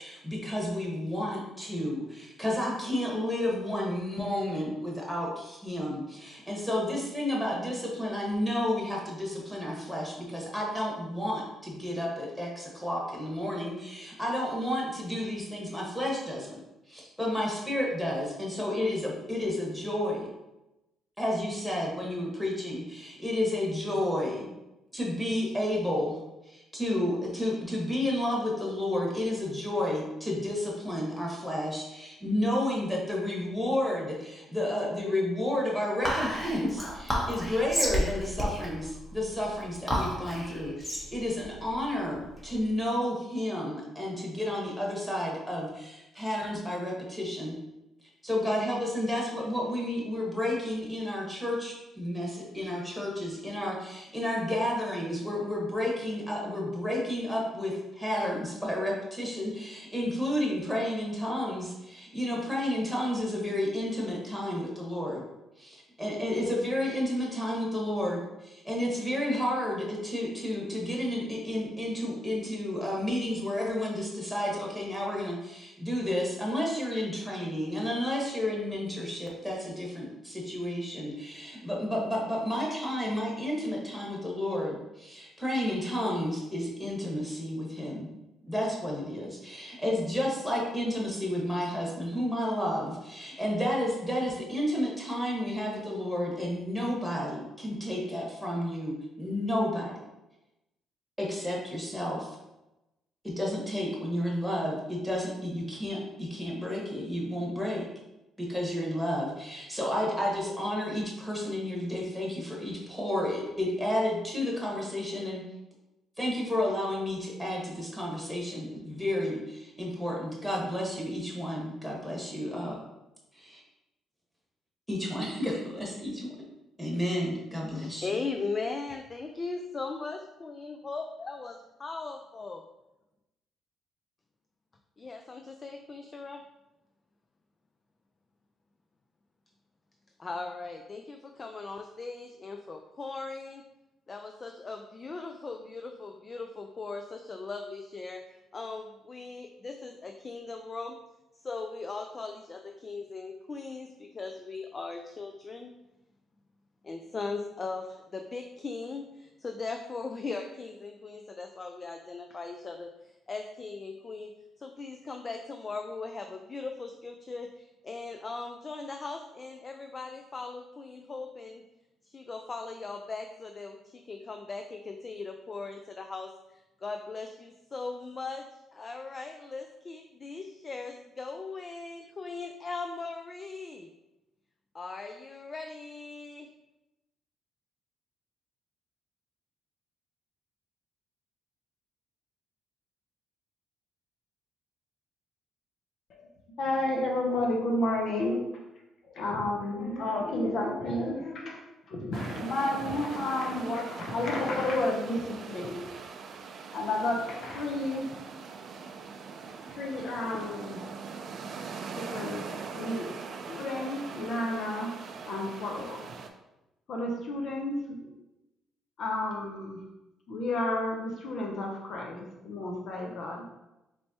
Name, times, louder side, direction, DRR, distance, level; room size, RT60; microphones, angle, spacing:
voice 1, 0.0-16.6 16.9-20.3 21.2-24.5 24.9-26.2 26.5-47.6 48.2-65.2 65.6-88.1 88.5-99.9 101.2-102.4 103.2-107.8 108.4-115.4 116.2-122.8 123.3-123.6 124.9-126.3 126.8-128.1, left 1 dB, 5° left, -4 dB, 1.5 m, -31 dB
Whispering, 36.0-42.7, equal, 20° left, 1.1 m, -32 dB
voice 2, 127.7-132.6 135.0-136.4 140.2-143.6 144.1-151.0 151.4-155.7 156.8-162.9 163.3-164.3 164.6-171.6 172.0-178.5 178.7-183.9 184.7-186.5, left 4 dB, 35° left, 5 dB, 0.3 m, -39 dB
voice 3, 196.6-198.5 199.1-201.6 201.9-205.2 205.5-205.8 206.7-208.1 209.8-210.8 212.0-213.1 213.5-216.1 216.9-218.1 219.0-219.8 220.3-223.5, left 1 dB, 60° left, 0 dB, 0.7 m, -31 dB
sound 1, 202.1-216.3, right 5 dB, 60° right, 0.4 m, -41 dB
4.2 x 3.3 x 2.8 m, 0.96 s
cardioid pair, 80°, 0 cm